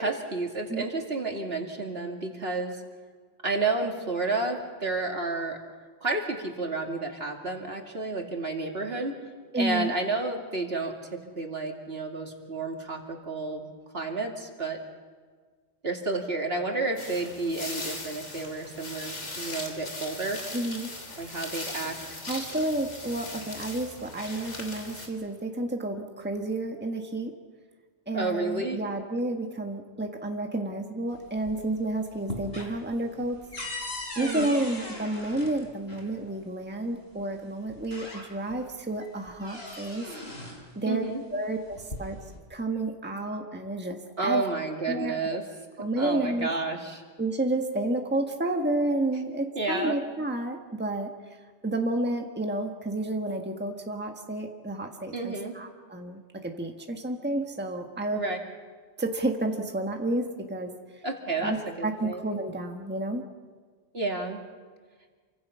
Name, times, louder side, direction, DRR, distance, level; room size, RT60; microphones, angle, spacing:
voice 1, 0.0-2.8 3.4-5.6 6.0-9.1 9.6-13.7 13.9-14.8 15.8-20.4 21.2-22.2 28.1-28.8 34.2-34.5 40.9-41.2 44.2-45.5 46.0-47.0 49.5-50.0 55.1-55.6 58.1-58.4 61.0-62.4 63.9-64.4, right 3 dB, 60° right, 2 dB, 2.7 m, -31 dB
voice 2, 9.5-9.9 20.5-20.9 22.3-27.3 28.1-33.4 34.1-40.1 40.7-41.0 41.3-42.2 42.5-44.4 44.9-45.1 45.8-46.5 47.2-51.1 51.6-58.2 59.0-60.7 61.4-61.6 61.8-63.2, right 2 dB, 10° right, 3 dB, 1.5 m, -30 dB
sound 1, 17.0-25.1, left 2 dB, 90° left, 3.6 m, -39 dB
sound 2, 31.1-31.8 32.1-36.1 37.2-37.3 37.7-38.6 39.0-40.7 41.6-42.4, left 1 dB, 60° left, 4.0 m, -39 dB
28.5 x 24.0 x 5.7 m, 1.5 s
omnidirectional pair, 1.2 m